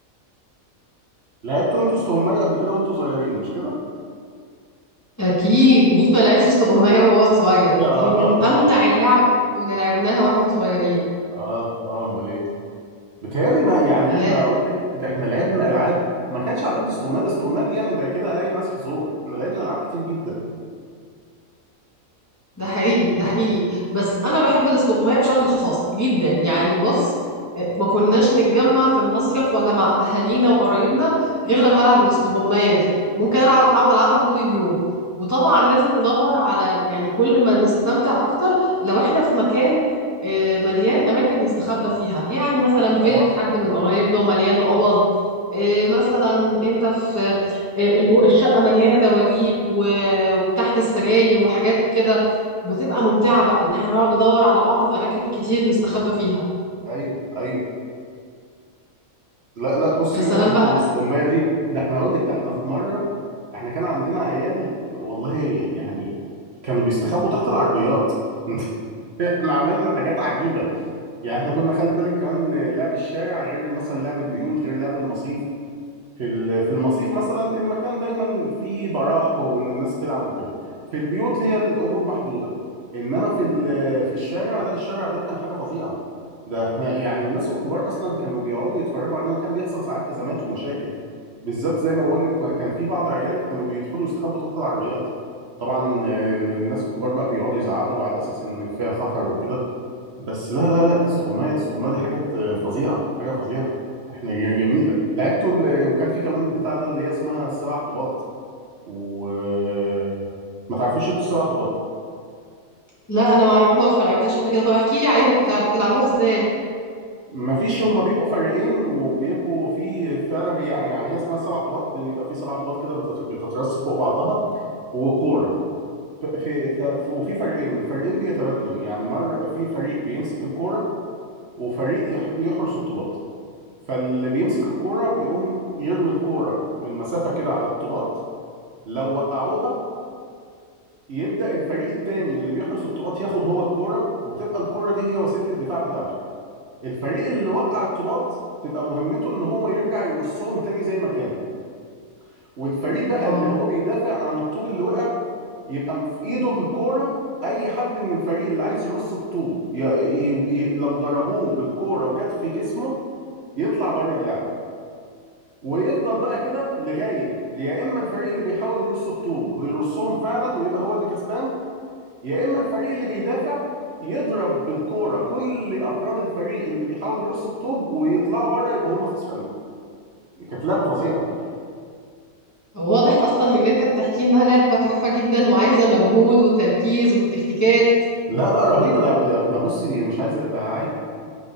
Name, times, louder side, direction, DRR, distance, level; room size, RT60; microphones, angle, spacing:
voice 1, 1.4-3.7 7.8-8.7 11.3-12.4 13.2-16.0 16.3-20.4 43.0-43.3 56.8-57.6 59.6-63.0 63.5-66.1 66.6-68.0 68.5-68.7 69.2-70.7 71.2-75.4 76.2-80.5 80.9-82.5 82.9-85.9 86.5-90.9 91.4-95.0 95.6-99.6 100.2-103.7 104.1-108.1 108.9-110.3 110.7-111.7 117.3-124.4 124.9-125.5 126.2-130.8 131.6-133.1 133.9-138.1 138.9-139.8 141.1-146.1 146.8-148.2 148.6-151.4 152.6-155.1 155.6-157.1 157.4-162.9 163.6-164.4 165.6-171.5 172.2-173.7 174.0-179.5 180.4-181.2 188.3-190.9, right 1 dB, 50° right, -5 dB, 1.1 m, -23 dB
voice 2, 5.2-9.3 9.5-11.0 14.1-14.3 22.6-27.1 27.5-32.9 33.2-34.7 35.2-39.8 40.2-45.0 45.5-52.2 52.6-56.4 60.1-60.8 113.1-116.5 153.1-153.5 182.7-187.9, equal, 15° left, -7 dB, 1.1 m, -18 dB
5.6 x 3.7 x 5.2 m, 2.1 s
omnidirectional pair, 1.5 m